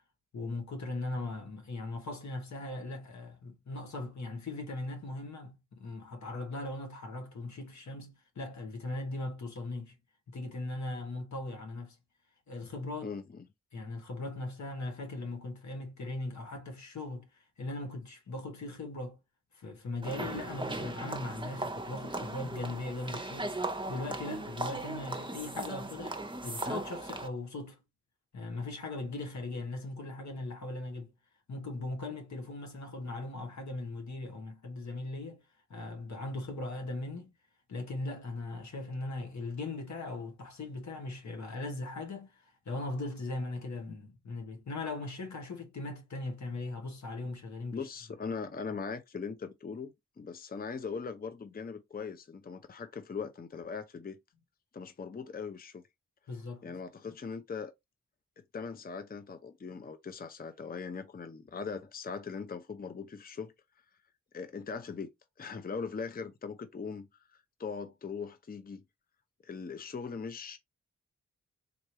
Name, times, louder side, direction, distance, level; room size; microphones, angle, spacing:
voice 1, 0.3-10.0 10.3-12.0 12.5-13.1 13.7-19.2 19.5-23.6 23.9-27.8 28.3-31.1 31.5-35.4 35.7-37.3 37.7-47.9 56.3-56.8, left 2 dB, 70° left, 1.4 m, -39 dB
voice 2, 13.0-13.4 47.7-54.2 54.7-55.8 56.6-57.7 58.4-63.5 64.3-65.1 65.4-68.8 69.4-70.6, left 5 dB, 30° left, 0.6 m, -40 dB
sound 1, 20.0-27.3, right 2 dB, 15° right, 0.8 m, -38 dB
3.7 x 3.2 x 2.8 m
cardioid pair, 40°, 29 cm